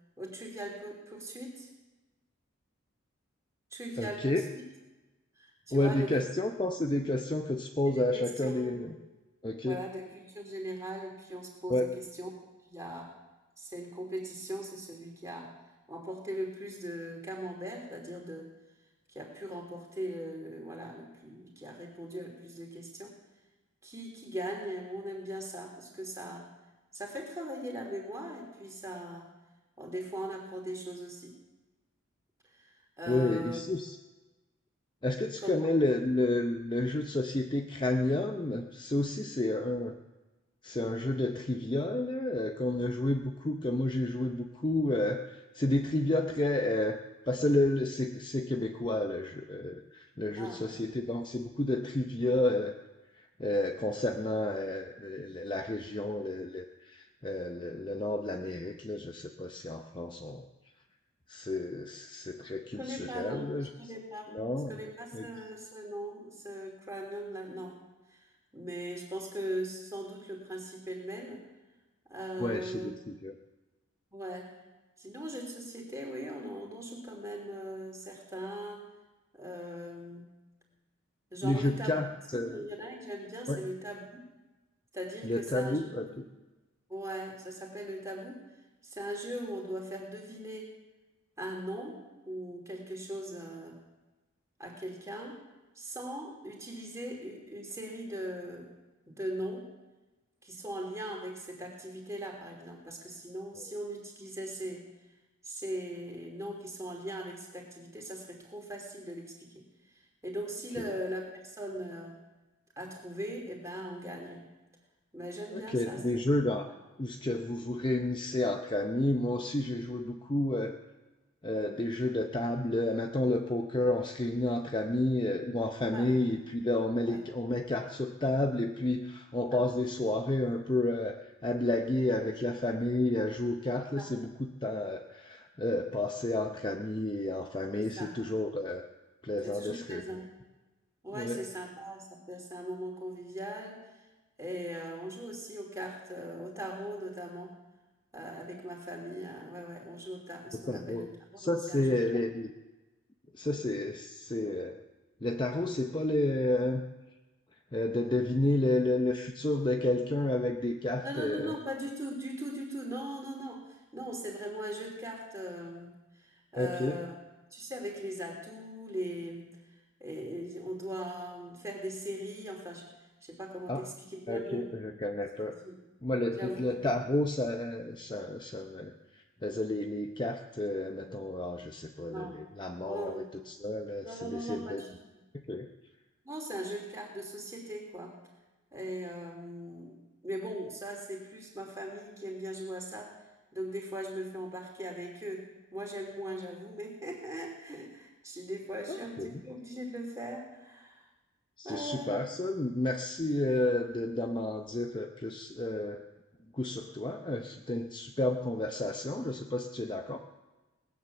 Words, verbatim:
Ou Trivial Pursuit. Trivial OK. Pursuit. Tu Ouais, vois, des le questions, je pense que c'est des questions que tu poses à des chacun questions, des... OK. voilà, de culture générale, et puis on se pose des Ouais. questions. Il y a, c'est une compétition, c'est celui qui a remporté le plus de camembert, c'est-à-dire de, qui a pu remporter, euh, voilà, le plus, qui a répondu à le plus de questions, qui, qui gagne. Et on aime bien ça, parce que ça, ça fait travailler la mémoire, et puis ça, bon, des fois on apprend des choses aussi. Oui, Euh, ici. Est-ce que tu connais Comment? le, le, le jeu de société Cranium? C'est aussi, c'est un, c'est un jeu de trivia, là, euh, qu'on a joué beaucoup, que moi j'ai joué beaucoup. Euh, c'est des trivia très... euh, parce que le- le- c'est c'est québécois, le jeu, euh, le jeu de Ah, société. Donc, c'est beaucoup de trivia euh, euh, concernant euh, le- la région, le, le, euh, le- le nord de l'Amérique. Là, je sais pas si en France, on, c'est c'est très je connais pas, culturel, non, là. je connais pas. Je Non? connais pas ce, ce nom, ce cranium là, non. Mais je pense que sans doute le principe est le même. Ouais, c'est des Euh, trivia. ouais. Sinon, jeux de société, oui, on en, on en joue quand même euh, certains. Euh, Les genre jeux le de tabou cartes, aussi, il euh, y en a un que j'aime bien, ouais. c'est le tabou. C'est-à-dire que Le ça tabou, joue. ok. Ouais, ça s'appelle le tabou. C'est un jeu où on doit faire deviner un nom ou quelque chose euh, à quelqu'un sans utiliser une série de, de noms qui sont en lien avec cette activité-là, par exemple. Parce que sinon, si on utilisait ces, ces noms qui sont en lien avec cette activité, ça serait trop facile de l'expliquer. Et donc, si Ok. le- la personne euh, a trouvé, eh ben, on gagne. Mais j'aime bien Ok, ça. des c'est- jeux dans, où ce que vous vous réunissez entre amis. Moi aussi, j'ai joué beaucoup euh, euh, des jeux de table. Là. Mettons le poker, on se réunit entre amis euh, ou en Ouais, famille, et puis là, on met les, ouais. on met cartes sur table, et puis on passe des soirées un peu euh, à blaguer avec la famille, à jouer aux cartes. Là. C'est Ah, beaucoup de temps euh, euh, passé entre amis et en c'est famille. C'est ça. toujours euh, C'est plaisant de toujours se réunir. plaisant. Ouais, c'est Ouais. sympa. Ça peut- C'est un moment convivial. Et euh, on joue aussi aux cartes, euh, au tarot notamment, euh, avec ma famille. Hein. Ouais, ouais, on joue au tarot, Au ce qu'on appelle le tarot. tarot, Ça, donc c'est un jeu de c'est cartes. les- ça, c'est, c'est, euh, le tarot, c'est pas le, euh, euh, de deviner le, le, le futur de quelqu'un avec des Non, cartes. non, non, euh, non, pas du tout, du tout, du tout. Non, non, non. Non, c'est vraiment un jeu de cartes, euh, Ok. euh, tu sais, avec les atouts, les... et on doit faire des séries. Enfin, je, je sais pas comment Ah, t'expliquer bien, ok, mais je connais pas. Moi, le, j'avoue le que tarot, ça, ça, ça me faisait les, les cartes, euh, mettons, ah, je sais pas, là, non. les- la Ouais, mort et ouais. tout ça, là, Non, c'est non, le, non, c'est non, pas le- du tout. Ok. Non, c'est un jeu de cartes de société, quoi. Et, euh, mais bon, ça, c'est plus ma famille qui aime bien jouer à ça. Donc, des fois, je me fais embarquer avec eux. Moi, j'aime moins, j'avoue, mais je- des fois, je suis un petit Ok. peu obligée de le faire. C'est super Euh, ça. Merci euh, de, de m'en dire euh, plus euh, beaucoup sur toi. Euh, C'était une superbe conversation. Je sais pas si tu es d'accord.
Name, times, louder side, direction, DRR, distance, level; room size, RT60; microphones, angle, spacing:
voice 1, 0.2-1.7 3.7-4.6 5.4-6.2 7.8-9.0 9.7-11.9 12.2-12.3 12.6-13.1 13.6-15.5 15.9-18.5 19.1-23.1 23.8-26.5 26.9-29.3 29.8-31.3 32.5-32.7 33.0-33.6 35.4-35.7 50.4-50.7 62.8-64.4 64.7-67.8 68.1-68.2 68.5-71.4 72.1-72.9 74.1-74.6 75.0-78.8 79.3-80.3 81.3-82.0 82.5-84.0 84.9-86.2 86.9-88.4 88.8-90.8 91.4-93.8 94.6-95.4 95.7-98.7 99.1-99.7 100.4-104.9 105.4-109.5 110.2-112.1 112.8-114.4 115.1-116.0 116.7-116.8 125.9-126.2 127.1-127.2 129.5-129.7 134.0-134.1 137.8-138.2 139.4-140.3 141.0-143.8 144.4-147.6 148.1-151.1 151.3-151.9 161.0-165.9 166.2-167.1 167.5-169.5 170.0-172.9 173.2-174.7 175.4-175.8 176.3-177.0 181.0-181.1 182.1-182.4 182.9-183.4 184.0-185.2 186.2-188.2 188.7-189.9 190.2-193.1 193.5-201.0 201.6-202.2, equal, 15° right, 0 dB, 3.2 m, -40 dB
voice 2, 4.0-4.4 5.7-8.9 9.4-9.8 11.7-11.9 33.1-34.0 35.0-40.0 40.6-47.0 47.3-52.8 53.4-60.5 61.3-63.7 64.3-64.7 65.1-65.3 72.4-72.9 73.2-73.3 81.4-82.6 83.5-83.6 85.2-86.1 115.5-116.7 117.0-120.8 121.4-138.9 139.2-140.0 141.2-141.4 150.5-151.1 151.4-152.5 153.3-154.8 155.2-156.8 157.7-161.5 166.6-167.0 173.7-173.9 174.3-175.6 176.0-178.9 179.4-184.8 185.5-185.7 198.9-199.3 201.6-206.0 206.5-210.2, left 1 dB, 20° left, 4 dB, 0.7 m, -31 dB
19.0 x 9.5 x 7.2 m, 1.1 s
head